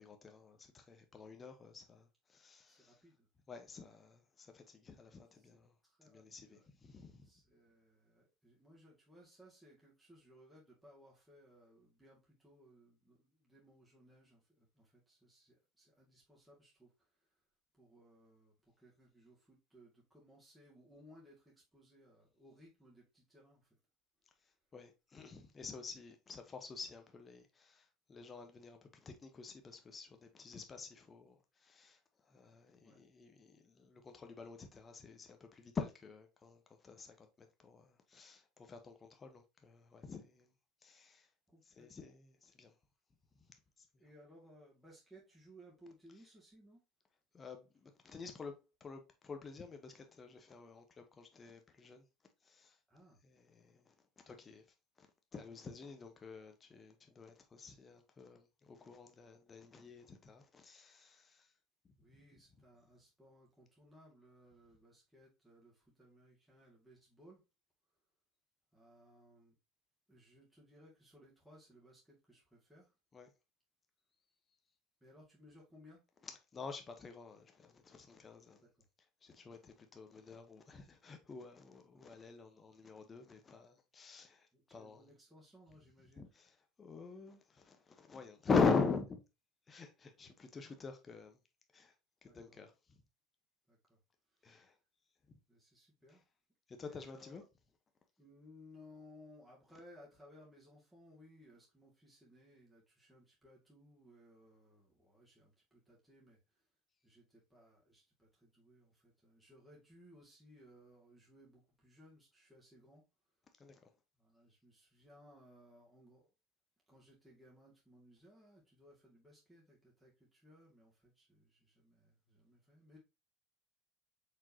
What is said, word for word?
Les grands terrains, c'est très. Pendant une heure, ça. C'est rapide. Ouais, ça, ça fatigue. À la fin, t'es bien, t'es bien lessivé. Moi, je, tu vois, ça, c'est quelque chose que je regrette de ne pas avoir fait euh, bien plus tôt, euh, dès mon jeune âge, en fait. En fait. C'est indispensable, je trouve, pour, euh, pour quelqu'un qui joue au foot, de, de commencer, ou au moins d'être exposé à, au rythme des petits terrains, en fait. Ouais, et ça aussi, ça force aussi un peu les, les gens à devenir un peu plus techniques aussi, parce que sur des petits espaces, il faut... Euh, ouais. et, et le contrôle du ballon, et cetera, c'est un peu plus vital que quand, quand tu as cinquante mètres pour, pour faire ton contrôle. Donc, euh, ouais, c'est bien. bien. Et alors, euh, basket, tu joues un peu au tennis aussi, non? euh, Tennis pour le, pour, le, pour le plaisir, mais basket, j'ai fait en club quand j'étais plus jeune. Ah. Et toi qui es allé aux États-Unis, donc euh, tu, tu dois être aussi un peu au courant de la, de la N B A, et cetera. Oui, c'est un, un sport incontournable, le basket, le foot américain et le baseball. Euh, je te dirais que sur les trois, c'est le basket que je préfère. Ouais. Mais alors, tu mesures combien? Non, je suis pas très grand, je fais un mètre soixante-quinze. J'ai toujours été plutôt meneur ou, ou, à, ou à l'aile en, en numéro deux, mais pas, pas en... extension, non, j'imagine? Euh, moyen. Je suis plutôt shooter que... que dunker. D'accord. C'est super. Et toi, tu as joué un petit peu? Non. Après, à travers mes enfants, oui. Parce que mon fils aîné, il a touché un petit peu à tout. Euh, ouais, j'ai un petit peu tâté, mais j'étais pas, j'étais pas très doué en fait. J'aurais dû aussi euh, jouer beaucoup plus jeune parce que je suis assez grand. Ah, d'accord. Euh, je me souviens, euh, en gros, quand j'étais gamin, tout le monde me disait « Ah, tu devrais faire du basket avec la taille que tu as », mais en fait, j'ai jamais, jamais fait. Mais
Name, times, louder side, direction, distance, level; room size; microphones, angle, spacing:
voice 1, 0.0-2.1 2.3-2.9 3.5-5.7 6.1-7.3 24.7-27.8 28.1-31.4 31.6-32.0 32.3-37.3 37.6-38.4 38.7-40.5 40.8-41.2 41.8-42.7 47.3-48.6 48.8-52.0 52.5-52.7 53.3-53.7 54.3-54.6 55.0-55.1 55.3-61.4 73.1-73.3 76.2-78.6 79.2-84.5 84.7-85.1 86.2-86.5 86.8-89.2 89.7-91.4 91.7-91.9 92.2-92.7 94.4-94.7 96.8-97.4 113.6-113.7, left 4 dB, 25° left, 0.9 m, -44 dB
voice 2, 2.7-3.3 5.4-5.5 5.8-6.7 7.2-16.9 17.8-23.7 32.8-33.0 41.5-42.1 44.0-46.8 52.9-53.2 62.0-67.4 68.7-69.5 70.1-72.9 75.0-76.0 84.5-86.3 90.0-90.4 92.2-92.6 93.7-93.8 95.5-96.2 96.8-97.5 98.2-106.4 107.0-113.0 114.2-116.3 116.9-123.0, equal, 5° right, 2.1 m, -62 dB
4.8 x 3.6 x 2.8 m
supercardioid pair, 95°, 0 cm